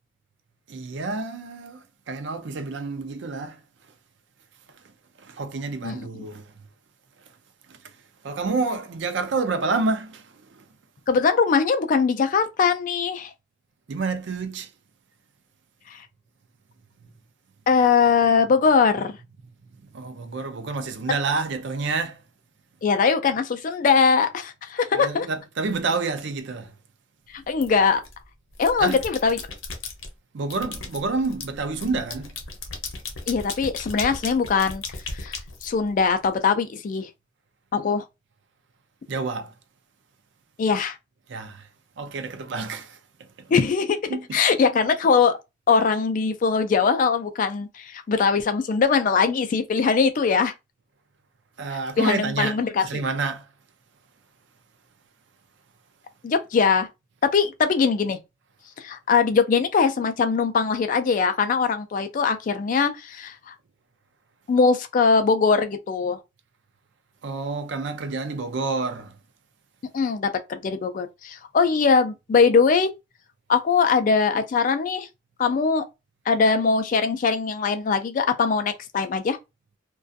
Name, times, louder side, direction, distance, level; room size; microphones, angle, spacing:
voice 1, 0.7-3.6 5.2-6.5 7.7-7.8 8.2-10.6 13.9-14.7 19.9-22.2 24.9-26.7 28.8-29.0 30.3-32.4 39.1-39.5 41.3-41.7 42.0-43.5 44.1-44.4 51.6-53.5 67.2-69.2, right 3 dB, 65° right, 0.4 m, -29 dB
voice 2, 11.1-13.3 15.9-16.1 17.7-19.2 22.8-25.3 27.3-28.0 28.6-29.4 33.3-34.8 35.1-37.1 37.7-38.0 40.6-41.0 43.5-45.4 45.7-50.5 52.0-53.0 56.2-56.9 57.2-58.2 58.8-63.5 64.5-66.2 69.9-72.9 73.5-75.1 75.4-75.8 76.3-79.4, left 5 dB, 40° left, 0.3 m, -21 dB
sound 1, 27.6-28.1 28.5-30.1 30.5-36.3, left 4 dB, 85° left, 0.7 m, -36 dB
2.4 x 2.2 x 2.5 m
head